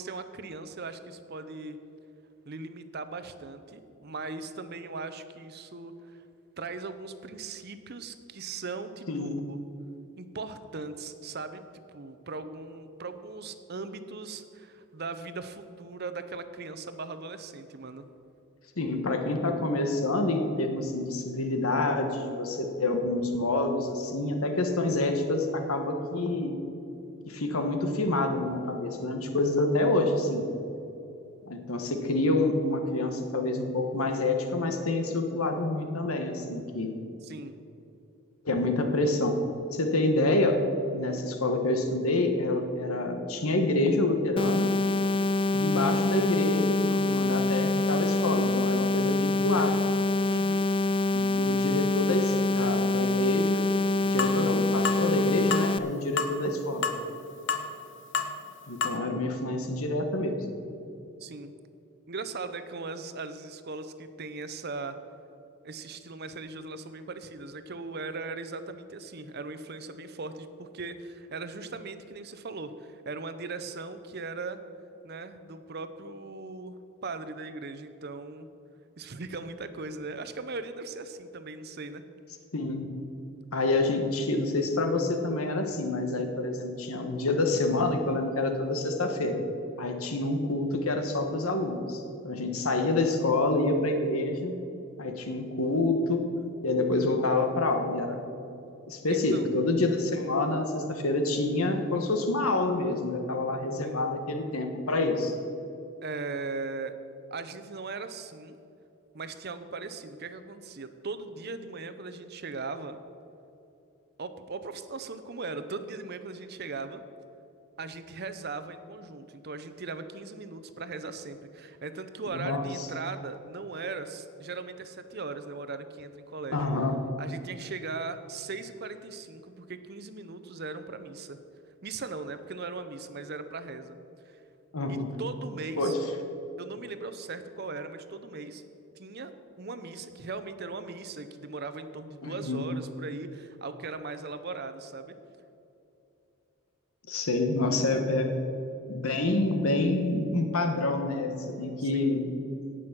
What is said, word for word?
você é uma criança, eu acho que isso pode lhe limitar bastante, mas também eu acho que isso traz alguns princípios que são, tipo, Sim. importantes, sabe? Tipo, para algum, para alguns âmbitos da vida futura daquela criança barra adolescente, mano. Sim, para quem está começando em termos assim, de civilidade, de você ter alguns modos, assim, até questões éticas, acaba que, que fica muito firmado na cabeça, durante coisas até hoje, assim. Então você cria uma criança talvez um pouco mais ética, mas tem esse outro lado ruim também, assim, que, Sim. que é muita pressão. Pra você ter ideia, nessa escola que eu estudei, era, era, tinha a igreja luterana, embaixo da igreja, no andar térreo, estava a escola, então era uma coisa vinculada. O diretor da, da, da igreja, o diretor não, o pastor da igreja, né, era o diretor da escola. Então era uma influência direta mesmo. Sim. Engraçado, né? Com as, as escolas que tem essa, esse estilo mais religioso, elas são bem parecidas. É que eu era, era exatamente assim. Era uma influência bem forte, porque era justamente que nem você falou. Era uma direção que era, né, do próprio padre da igreja. Então, explica muita coisa, né? Acho que a maioria deve ser assim também, não sei, né? Sim. Aí a gente, não sei se pra você também era assim, mas aí, por exemplo, tinha um dia da semana, que eu lembro que era toda sexta-feira. Aí tinha um culto que era só para os alunos. Então a gente saía da escola, ia para a igreja, aí tinha um culto, e aí depois voltava para a aula. E era específico. Todo dia da semana, na sexta-feira, tinha como se fosse uma aula mesmo. Eu estava lá reservado aquele tempo para isso. É... A gente não era assim, mas tinha algo parecido. O que é que acontecia? Todo dia de manhã, quando a gente chegava, olha a profissão de como era. Todo dia de manhã, quando a gente chegava, a gente rezava em conjunto. Então a gente tirava quinze minutos para rezar sempre. É tanto que o horário Nossa. de entrada não era, geralmente é sete horas, né, o horário que entra em colégio. Uhum. A gente tinha que chegar às seis e quarenta e cinco, porque quinze minutos eram para missa. Missa não, né? Porque não era uma missa, mas era para reza. Uhum. E todo mês, eu não me lembro ao certo qual era, mas todo mês tinha uma missa, que realmente era uma missa, que demorava em torno de duas uhum. horas por aí, algo que era mais elaborado, sabe? Sei, nossa, é, é bem, bem um padrão, né? Você tem que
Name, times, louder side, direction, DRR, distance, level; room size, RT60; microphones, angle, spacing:
voice 1, 0.0-1.8 2.5-6.2 6.6-9.6 10.2-18.1 37.2-37.6 50.3-50.7 61.2-61.5 62.1-65.0 65.6-74.6 75.0-78.5 79.0-82.0 99.1-99.5 103.8-104.1 106.0-106.9 107.3-108.5 109.1-113.0 114.2-117.0 117.8-126.7 127.2-131.4 131.8-134.0 134.3-134.4 134.9-135.9 136.6-138.6 139.0-145.1 151.9-152.2, right 3 dB, 50° right, 11 dB, 0.7 m, -39 dB
voice 2, 18.8-26.5 27.3-30.4 31.5-36.9 38.4-39.4 39.7-40.6 40.9-44.7 45.5-49.9 51.1-53.7 54.0-56.9 58.7-60.4 82.5-82.9 83.5-89.4 89.8-94.5 95.0-96.2 96.6-98.2 98.9-105.4 122.3-122.9 126.5-127.0 134.7-135.1 135.8-136.0 142.2-142.7 147.1-148.3 148.9-152.3, left 2 dB, 85° left, 5 dB, 1.4 m, -27 dB
sound 1, 44.4-55.8, left 2 dB, 25° left, 0.3 m, -26 dB
sound 2, 54.2-54.4 54.8-55.0 55.5-55.7 56.2-56.3 56.8-57.0 57.5-57.6 58.1-58.3 58.8-59.0, left 5 dB, 55° left, 0.8 m, -28 dB
17.5 x 6.2 x 6.0 m, 2.7 s
head